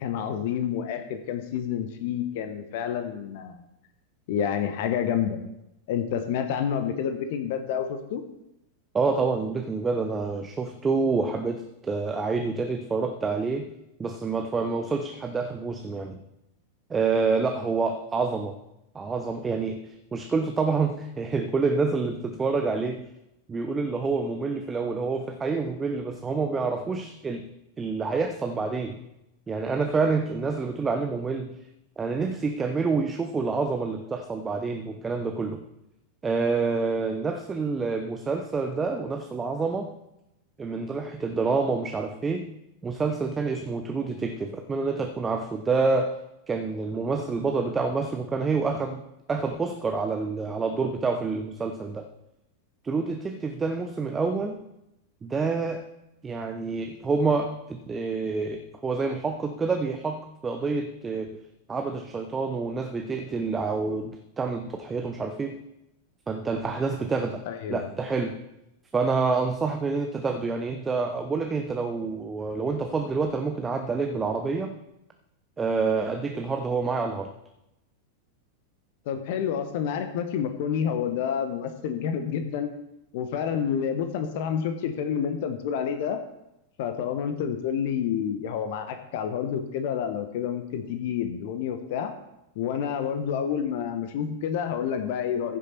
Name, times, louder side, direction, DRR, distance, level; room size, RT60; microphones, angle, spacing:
voice 1, 0.0-3.6 4.3-5.4 5.9-8.2 67.5-67.9 79.1-82.7 83.1-86.2 86.8-92.1 92.5-95.6, left 8 dB, 50° left, 8 dB, 1.0 m, -29 dB
voice 2, 8.9-13.7 14.0-16.2 16.9-18.6 18.9-23.1 23.5-27.5 27.8-29.0 29.5-31.6 32.0-35.6 36.2-39.9 40.6-42.5 42.8-46.1 46.5-49.0 49.3-52.1 52.8-54.6 55.2-55.8 56.2-61.3 61.7-65.6 66.3-67.4 67.7-68.4 68.9-74.7 75.6-77.3, right 4 dB, 15° right, 6 dB, 0.8 m, -27 dB
15.0 x 6.6 x 4.4 m, 0.88 s
figure-of-eight pair, 90°, 0 cm